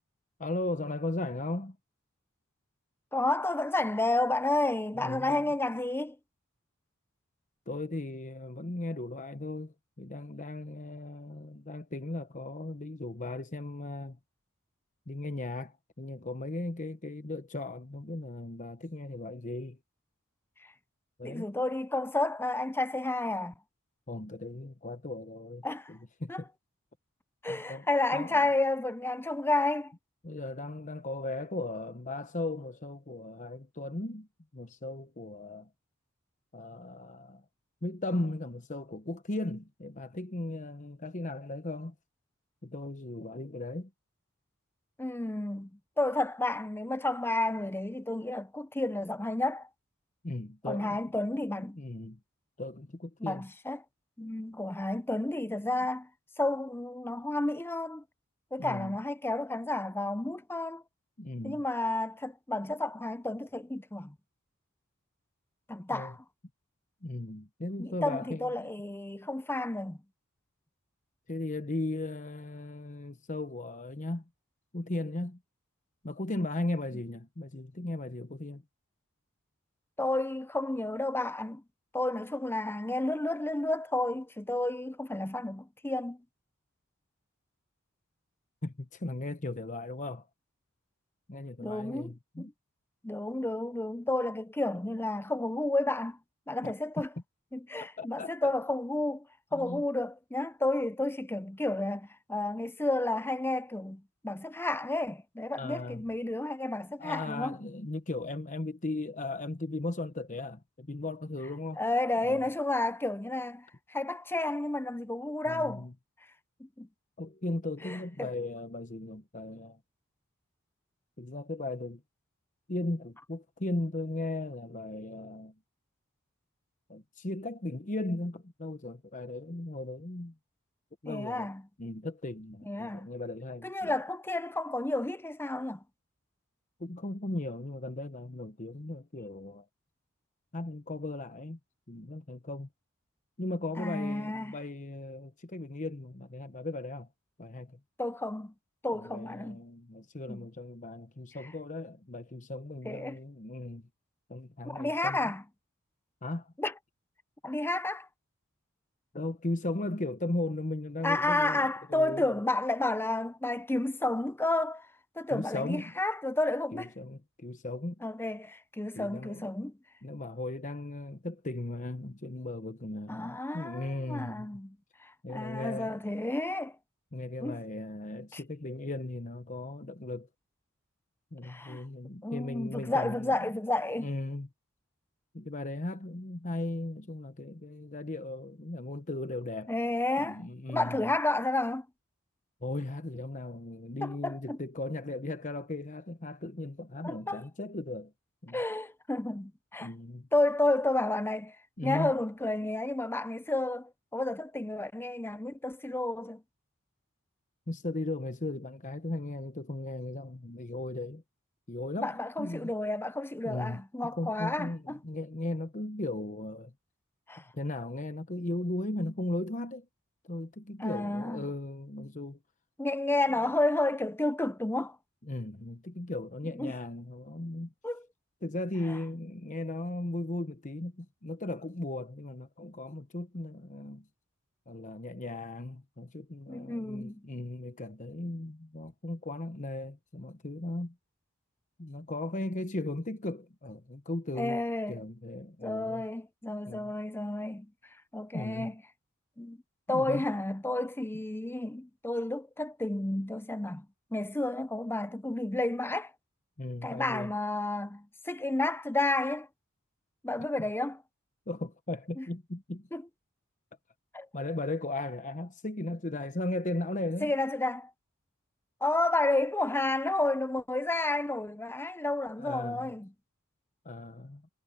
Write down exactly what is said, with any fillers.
Alo, dạo này có rảnh không? Có, tôi vẫn rảnh đều bạn ơi. Bạn giờ này hay Ừ, nghe nhạc gì? tôi thì vẫn nghe đủ loại thôi. Thì đang đang ờ, đang tính là có định rủ bà đi xem ờ, đi nghe nhạc. Thế nhưng có mấy cái cái cái lựa chọn, không biết là bà thích nghe thể loại gì. Định Đấy, rủ tôi đi concert ờ, anh trai Say Hi à? ồ, tôi đấy quá tuổi rồi. Có, Hay là anh có, trai ờ, vượt ngàn chông gai? bây giờ đang đang có vé của ba show, một show của Hà Anh Tuấn, một show của uh, Mỹ Tâm, với cả một show của Quốc Thiên. Thế bà thích ờ, ca sĩ nào trong đấy không? Thì tôi rủ bà đi cái đấy. Ừm, tôi thật bạn, nếu mà trong ba người đấy thì tôi nghĩ là Quốc Thiên là giọng hay nhất. Ừ, tôi Còn Hà cũng Anh Tuấn thì bản ừ, tôi cũng thích Quốc bản Thiên. chất ừm, của Hà Anh Tuấn thì thật ra sâu nó hoa mỹ hơn. Với cả là Ừ, nó hay kéo được khán giả vào mood hơn. ừ, Thế nhưng mà thật bản chất giọng Hà Anh Tuấn tôi thấy bình thường, tạm tôi, tạm. ừ. Thế thì Mỹ tôi Tâm bảo thì thì tôi lại không fan rồi. thế thì đi ờ, show của ấy nhá, Quốc Thiên nhá. Mà Quốc Thiên bà hay nghe bài gì nhỉ? Bài gì thích nghe bài gì của Quốc Thiên? Tôi không nhớ đâu bạn. Tôi nói chung là nghe lướt lướt lướt lướt thôi, chứ tôi không phải là fan của Quốc Thiên. Chắc là nghe nhiều thể loại đúng không? Nghe nhiều thể loại Đúng, gì? đúng, đúng, đúng. Tôi là cái kiểu như là không có gu ấy bạn. Bạn có thể xếp tôi, bạn xếp tôi vào không có gu, không có gu được nhá. Tôi thì tôi chỉ kiểu kiểu là à, ngày xưa là hay nghe kiểu bảng xếp hạng ấy. Đấy, bạn biết À, cái mấy đứa hay nghe bảng xếp hạng đúng à, không? như kiểu em em vê tê, à, em ti vi Most Wanted đấy à? Cái Billboard các thứ đúng không? Ấy Ừ. đấy, nói chung là kiểu như là hay bắt trend nhưng mà làm gì có gu Ừ. đâu. Quốc Thiên tôi thích nhất bài à, bài gì nhỉ? Bài à, thực ra cái bài đầu tiên của Quốc Thiên tôi nghe là bài à, chia cách bình yên cơ. Lâu rồi cái bài đấy, hồi đấy cũng Thế lâu rồi. à? Ừ, thất tình Thế nghe, à? nghe bài đấy hay. Cứ như là Quốc Thiên không có nhiều hit hay sao nhỉ? Cũng không không nhiều nhưng mà gần đây là nổi tiếng là kiểu hát cover lại ấy, thì rất thành công. Nhưng mà có cái bài À, bài ờ, chia cách bình yên mà bạn thấy bạn biết bài đấy không? Bài hay thật. tôi không, tôi không Bài bạn ơi. ngày xưa là một trong những bài cứu sống tôi đấy, bài cứu sống mình trong Thế ừ, trong tháng bạn đi ngày hát căng. à? Hả? Bạn đi hát á? Đâu, cứu sống là kiểu tâm hồn của mình À, đang à, đang à, à, tôi ừ, tưởng bạn lại bảo là bài kiếm sống cơ. Tôi cứu tưởng bạn lại đi sống, hát rồi tôi lại không biết. cứu sống, cứu sống. Ok, cứu Thì sống, cứu nó sống. nó bảo hồi đang ờ, thất tình mà trên bờ vực mà. Ừ. À, Nên là à nghe giờ thế. nghe cái bài uh, chia cách bình yên thì nó có động lực. Ừ, thì, Ừ, thì mình vực mình dậy, vực cảm dậy, vực ừ, dậy. thì cái bài đấy hát cũng hay, nói chung là cái cái giai điệu cũng là ngôn từ đều đẹp. Thế Ừ, ừ. bạn thử hát đoạn xem nào. Ôi hát thì hôm nào đi trực tiếp có nhạc đệm đi hát karaoke, hát hát tự nhiên có hát mà chán chết được được. Ừ, ừ, tôi tôi tôi bảo bạn này, nghe ừ. hơi buồn cười nhé, nhưng mà bạn ngày xưa có bao giờ thức tỉnh rồi bạn nghe nhạc mít tơ Siro chưa? mít tơ Tiro ngày xưa thì bạn gái tôi hay nghe nhưng tôi không nghe cái giọng bị ôi đấy, bị ôi lắm. bạn bạn không chịu nổi à? Bạn không chịu Ừ. được à? Ngọt Không, quá không, không, à? nghe nghe nó cứ kiểu ờ, thế nào nghe nó cứ yếu đuối mà nó không lối thoát đấy. Tôi thích cái kiểu ừ, À, mặc dù nghe nghe nó hơi hơi kiểu tiêu cực đúng không? ừ, mình thích cái kiểu nó nhẹ nhàng nó, thực ra thì nghe nó vui vui một tí, nó, nó tức là cũng buồn nhưng mà nó cũng có một chút ờ, là nhẹ nhàng, một chút ờ, Ừ. ừ, mình cảm thấy nó không quá nặng nề, mọi thứ nó nó có cái cái chiều hướng tích cực ở những câu từ Ê, kiểu thế. Ừ. rồi rồi Ừ. rồi rồi, ok. Ừ. Tôi Đấy. hả? Tôi thì tôi lúc thất tình tôi xem nào. Ngày xưa ấy, có một bài tôi cứ bị lấy mãi, Ừ. cái Bài bài gì? mà Sick Enough to Die ấy. Bạn biết bài đấy không? bài đấy bài đấy bài đấy của ai nhỉ? I have sick enough to die, sao nghe tên não nề thế? Sick Enough to Die. Ờ, bài đấy của Hàn hồi nó mới ra ấy, nổi vãi lâu lắm À, rồi. à,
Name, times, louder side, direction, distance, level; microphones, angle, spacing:
voice 1, 0.4-1.8 4.9-5.5 7.7-14.2 15.1-19.8 21.2-21.5 24.1-26.5 27.5-28.5 30.2-34.3 34.5-35.7 36.5-37.4 37.8-41.9 42.6-43.9 50.2-51.0 51.5-52.2 52.6-53.4 55.7-55.9 58.6-59.0 61.2-61.7 65.9-66.2 67.0-68.7 71.3-74.3 74.7-75.4 76.0-78.6 88.6-90.3 91.3-92.5 96.6-96.7 98.0-98.5 99.5-99.8 105.5-106.0 107.0-111.8 112.2-112.5 115.4-115.9 117.2-119.8 121.2-122.0 122.7-125.5 126.9-130.3 131.0-131.5 131.8-134.0 136.8-139.7 140.5-141.6 141.9-142.7 143.4-147.1 147.4-147.8 148.9-153.9 154.3-155.3 156.2-156.5 159.1-162.3 165.3-166.0 166.7-168.0 168.9-169.5 170.0-174.5 175.2-176.1 177.1-180.3 181.3-183.5 184.0-184.5 185.3-189.7 190.2-191.1 192.6-198.1 198.4-198.6 199.8-200.3 201.8-202.1 207.7-211.2 211.7-212.7 213.4-213.8 214.1-216.7 217.5-219.9 220.2-222.4 225.3-227.7 228.4-234.1 234.7-240.9 241.8-244.6 244.9-246.0 246.7-247.0 248.3-248.8 249.9-250.3 256.6-257.3 261.5-262.9 264.3-267.3 272.4-272.9 273.8-274.4, left 2 dB, 35° left, 0.9 m, -37 dB
voice 2, 3.1-6.2 21.2-23.5 25.6-25.9 26.3-26.4 27.4-29.9 45.0-45.7 46.0-49.7 50.7-51.8 53.2-53.8 54.2-56.1 56.4-58.0 58.5-60.8 61.4-64.1 65.7-66.1 67.8-70.0 80.0-81.6 81.9-86.2 91.6-92.1 92.4-92.5 93.0-96.2 96.5-97.1 97.5-99.3 99.5-107.6 111.8-115.9 116.8-116.9 117.8-118.3 131.1-131.6 132.7-133.1 133.6-135.8 143.8-144.5 148.0-148.5 148.8-149.6 150.3-150.4 152.9-153.2 154.7-155.4 156.6-156.7 157.4-158.1 161.0-164.9 165.2-166.9 168.0-169.7 173.1-174.7 175.0-176.8 177.4-177.6 178.3-178.4 181.4-181.8 182.2-184.1 189.7-190.4 190.7-191.9 194.0-194.6 197.0-197.4 198.5-199.9 200.3-201.6 201.8-206.4 212.0-215.0 217.3-217.4 220.8-221.4 222.8-225.0 226.6-226.7 227.8-228.0 236.5-237.2 244.4-245.0 245.6-247.7 248.1-248.7 249.4-249.6 249.9-256.1 256.8-259.5 260.2-261.0 262.2-262.3 262.9-263.0 264.1-264.3 267.2-267.9 268.8-273.1, left 2 dB, 10° left, 0.5 m, -31 dB
head